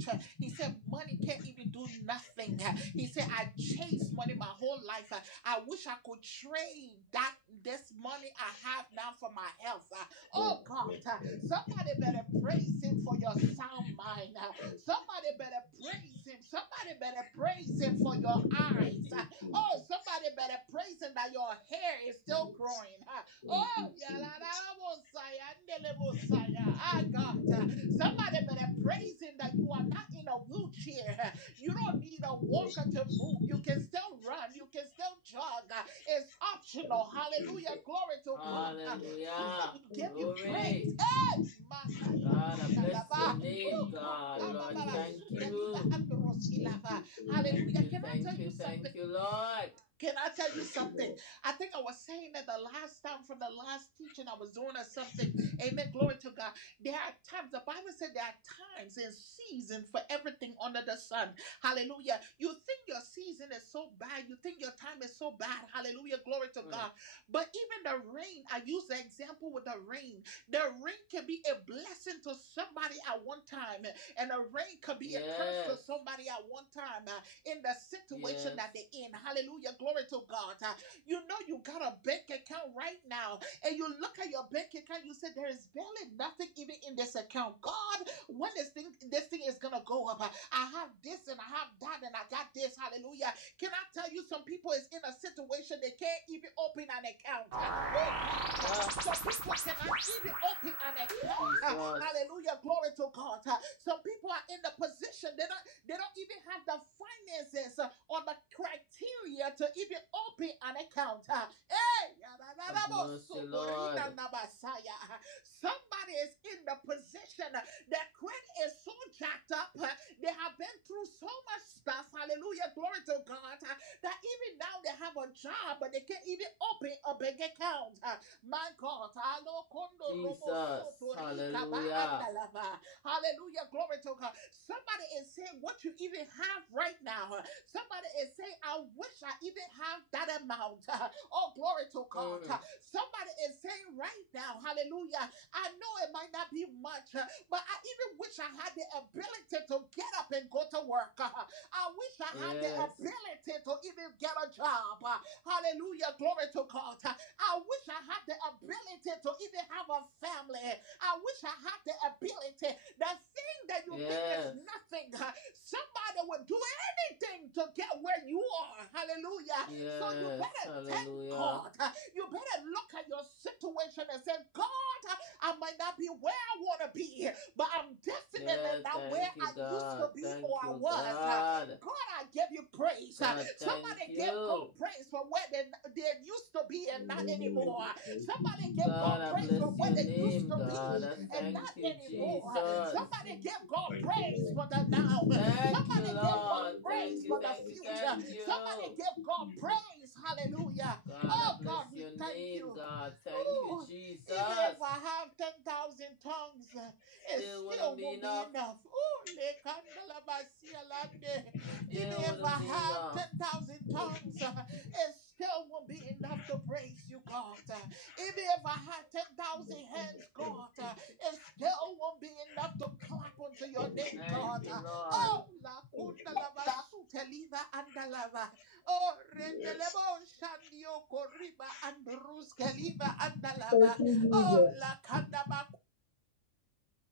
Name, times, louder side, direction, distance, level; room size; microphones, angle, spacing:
voice 1, 0.0-2.1 2.5-4.5 8.1-8.2 8.5-8.7 9.9-10.0 10.3-10.5 10.8-11.4 11.8-14.1 14.5-14.8 15.8-16.0 16.8-16.9 17.7-19.6 20.1-20.2 22.3-22.8 23.4-24.6 25.9-29.1 29.4-30.3 30.6-30.9 31.7-33.8 36.8-37.0 37.4-37.8 38.4-39.1 39.4-39.6 39.9-41.4 41.8-48.9 50.4-51.2 54.9-55.8 187.0-193.4 193.9-198.3 199.4-199.7 200.3-200.9 201.2-201.3 201.6-201.7 202.2-202.3 202.9-203.0 207.2-207.3 209.9-210.0 210.9-212.6 213.6-214.8 216.0-216.7 217.3-217.4 217.8-218.4 219.5-221.0 222.5-224.8 225.2-225.4 225.9-226.4 227.9-228.2 229.3-229.9 231.3-231.9 233.0-233.3 233.7-234.8 235.1-235.2, left 5 dB, 50° left, 0.3 m, -36 dB
voice 2, 0.6-5.2 5.5-5.9 6.2-6.7 7.1-7.3 7.7-9.1 9.4-10.0 10.3-11.2 11.5-11.6 11.9-12.6 12.8-14.5 14.9-16.0 16.5-17.1 17.4-17.5 17.8-18.8 19.1-19.2 19.5-19.8 20.1-23.2 23.5-27.6 28.0-29.8 30.3-31.3 31.6-31.9 32.2-32.7 32.9-34.5 34.7-39.0 39.4-39.7 40.0-40.7 41.0-41.4 41.7-41.8 42.9-43.3 43.6-45.0 45.4-45.5 46.2-46.3 46.6-47.0 47.3-47.5 48.0-48.4 50.0-51.1 51.4-53.8 54.3-55.3 55.6-56.5 56.8-57.4 57.7-58.3 58.7-59.1 59.4-62.5 62.9-64.2 64.6-66.5 66.7-66.9 67.3-69.0 69.4-70.9 71.4-73.9 74.2-77.2 77.5-77.7 78.2-78.7 78.9-80.0 80.3-80.7 81.1-84.6 84.9-86.3 86.8-87.1 87.3-88.6 89.0-93.3 93.6-94.2 94.5-94.8 95.5-96.2 96.6-98.7 99.1-100.5 100.8-101.7 102.0-104.4 104.8-105.1 105.4-105.6 105.9-106.1 106.5-106.8 107.3-108.2 108.6-108.8 109.0-112.1 112.6-115.0 115.6-116.6 117.4-117.6 117.9-118.7 119.2-119.9 120.2-121.6 121.9-123.7 124.0-125.7 126.1-128.2 128.5-130.5 130.8-131.2 131.5-132.8 133.1-134.3 134.7-135.7 136.0-142.6 142.9-145.3 145.5-147.2 147.5-151.4 151.7-157.1 157.4-160.8 161.0-162.7 163.0-164.2 164.7-165.3 165.7-169.7 170.0-171.0 171.3-173.2 173.6-175.2 175.4-177.3 177.6-178.2 178.5-181.4 181.8-185.6 186.0-192.6 192.9-195.4 195.7-197.5 198.0-198.2 198.5-199.8 200.2-201.0 201.3-201.8 202.2-202.8 203.3-203.8 204.3-206.5 206.7-206.9 207.3-207.4 207.7-209.8 210.3-210.4 210.7-211.4 211.9-213.6 213.9-214.5 214.9-215.1 215.4-216.0 216.2-216.9 217.3-217.8 218.2-220.1 220.4-220.9 221.2-221.3 221.6-222.1 222.6-222.7 223.2-224.8 225.1-226.7 227.1-228.5 228.9-230.6 230.8-231.3 231.6-233.9 234.3-235.8, right 6 dB, 60° right, 0.9 m, -39 dB
voice 3, 38.3-39.7 40.1-40.8 42.2-45.9 47.5-49.7 66.6-66.8 75.0-75.8 78.1-78.6 98.6-98.9 101.4-102.0 112.7-114.1 130.1-130.8 131.1-132.3 142.1-142.6 152.3-152.9 163.9-164.5 169.7-171.6 178.4-181.8 183.2-184.7 188.8-193.0 195.3-198.9 201.1-204.7 207.4-208.4 211.9-213.2 224.2-225.3 226.3-226.8, left 4 dB, 85° left, 1.2 m, -40 dB
sound 1, 97.5-102.1, right 2 dB, 90° right, 1.5 m, -37 dB
4.1 x 2.4 x 2.7 m
omnidirectional pair, 1.4 m